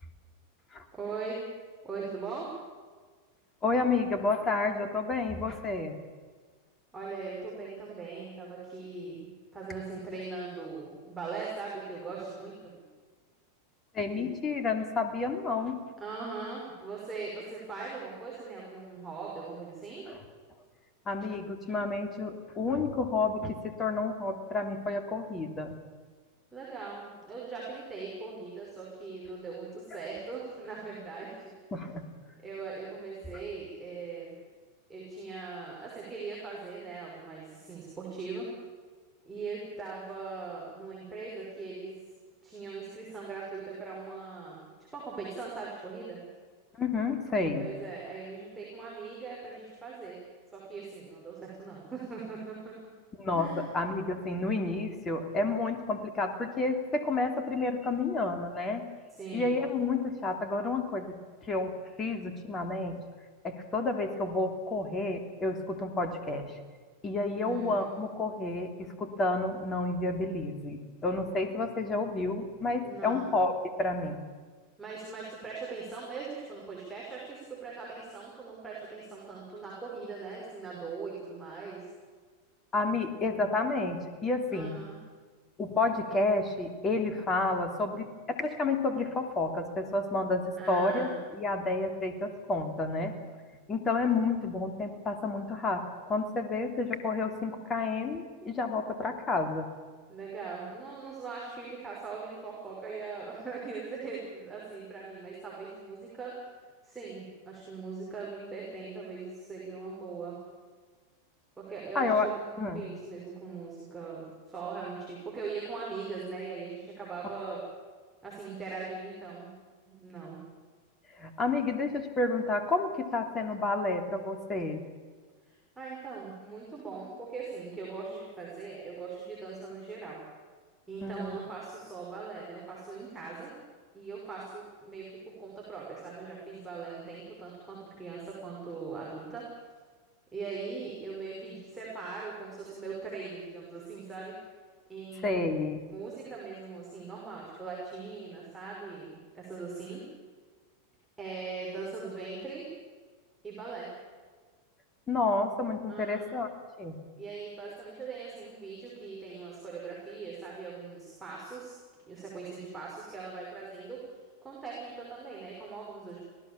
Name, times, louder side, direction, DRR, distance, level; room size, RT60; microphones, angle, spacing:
voice 1, 0.9-1.4 1.8-2.5 6.9-12.8 14.2-14.3 16.0-20.1 26.5-31.5 32.4-34.3 34.9-38.5 39.2-41.9 42.4-44.6 44.9-46.2 47.6-50.2 50.5-52.7 53.3-53.7 59.1-59.5 67.4-67.8 72.8-73.4 74.8-81.9 84.5-85.0 90.6-91.2 100.1-106.3 106.8-110.4 111.6-112.5 112.7-117.6 118.2-119.5 119.9-120.4 125.5-130.2 130.9-133.5 133.9-139.4 140.3-144.3 144.9-145.5 145.9-150.0 151.2-152.6 153.4-153.9 155.9-156.3 157.2-161.8 162.1-164.0 164.4-166.2, right 4 dB, 10° right, -5 dB, 6.2 m, -40 dB
voice 2, 3.6-6.0 13.9-15.8 20.1-20.2 21.1-25.8 31.7-32.1 46.8-47.7 53.2-58.8 59.3-63.0 63.4-66.6 67.0-73.5 73.8-74.2 82.7-84.8 85.6-93.2 93.7-99.7 111.9-112.3 112.6-112.8 117.5-117.6 121.2-124.8 131.0-131.4 145.2-145.8 155.1-156.5 156.8-156.9, left 3 dB, 20° left, 6 dB, 3.0 m, -30 dB
25.5 x 18.5 x 7.3 m, 1.5 s
figure-of-eight pair, 90°, 0 cm